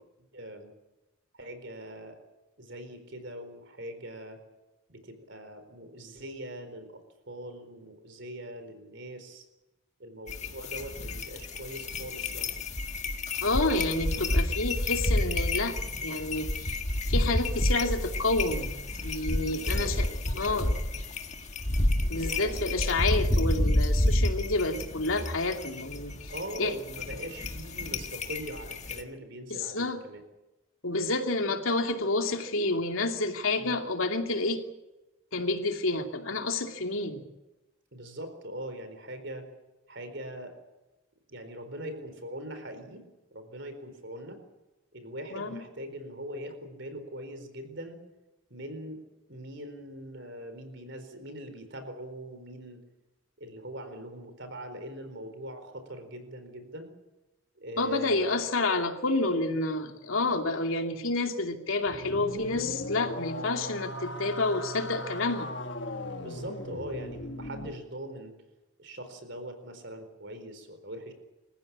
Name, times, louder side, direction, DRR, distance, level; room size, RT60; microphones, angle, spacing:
voice 1, 0.3-0.7 1.3-2.2 2.6-4.4 4.9-7.0 7.3-9.5 10.0-12.5 17.2-17.4 19.6-20.8 22.2-23.2 26.3-30.2 33.6-33.8 37.9-39.5 39.9-40.5 41.3-43.0 43.3-44.4 44.9-48.0 48.5-49.0 49.3-52.8 53.4-56.9 57.6-58.3 63.2-63.4 66.2-68.3 68.8-71.1, right 1 dB, 55° right, 9 dB, 4.3 m, -42 dB
sound 1, 10.3-29.0, left 1 dB, 35° left, 1.7 m, -30 dB
voice 2, 13.4-16.8 17.1-18.7 19.0-20.1 20.4-20.7 22.1-26.1 26.6-26.7 29.5-30.0 30.8-34.6 35.3-37.2 45.3-45.6 57.8-65.5, left 2 dB, 80° left, 4 dB, 2.6 m, -29 dB
sound 2, 61.8-67.8, left 1 dB, 60° left, 1.6 m, -38 dB
27.0 x 15.0 x 8.7 m, 1.0 s
head